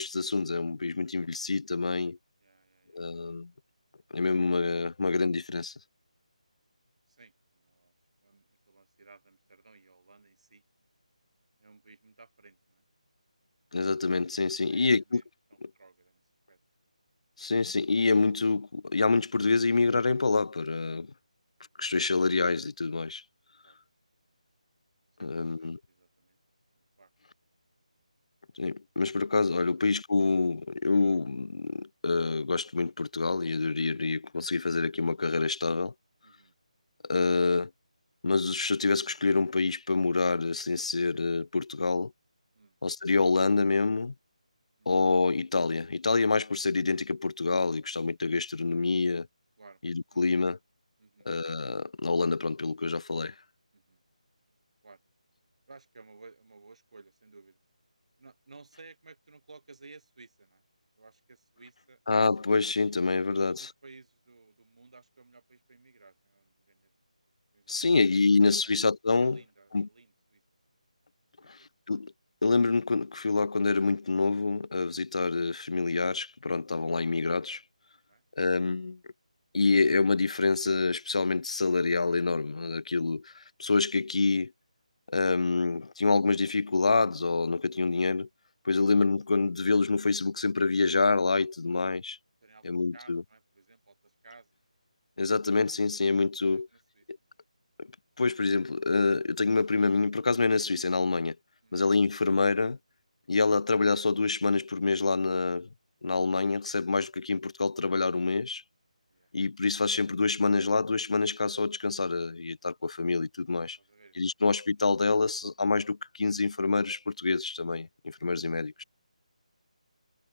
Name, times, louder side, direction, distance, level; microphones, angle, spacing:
voice 1, 0.0-2.2 2.9-3.5 4.1-5.7 13.7-15.2 15.6-15.7 17.4-21.1 21.8-23.2 25.2-25.8 28.6-35.9 37.1-37.7 38.2-42.1 42.8-44.1 44.9-49.3 49.8-50.6 51.3-53.3 62.1-63.5 67.7-69.4 69.7-69.9 71.5-71.6 71.9-72.1 72.4-77.6 78.4-79.0 79.5-84.5 85.1-88.3 88.6-92.2 92.6-93.2 95.2-96.7 97.1-97.2 97.8-97.9 98.2-101.4 101.7-102.8 103.3-105.7 106.0-108.6 109.3-113.8 114.2-118.8, left 4 dB, 60° left, 0.7 m, -27 dB
voice 2, 2.4-3.4 7.1-7.9 8.2-10.6 11.6-12.8 14.5-16.2 16.5-16.6 23.6-23.8 25.2-26.4 26.7-27.1 29.7-29.9 36.2-36.5 42.5-42.8 44.8-45.0 49.6-49.8 50.1-50.2 51.0-51.3 53.7-54.0 54.8-55.0 55.7-57.6 58.2-60.6 61.0-62.0 63.3-66.9 67.5-68.9 69.2-70.4 71.4-71.7 74.9-75.0 78.1-78.2 88.8-88.9 92.4-94.6 96.4-97.1 101.6-101.8 109.1-109.3 113.8-114.2, right 3 dB, 60° right, 4.0 m, -56 dB
figure-of-eight pair, 160°, 4 cm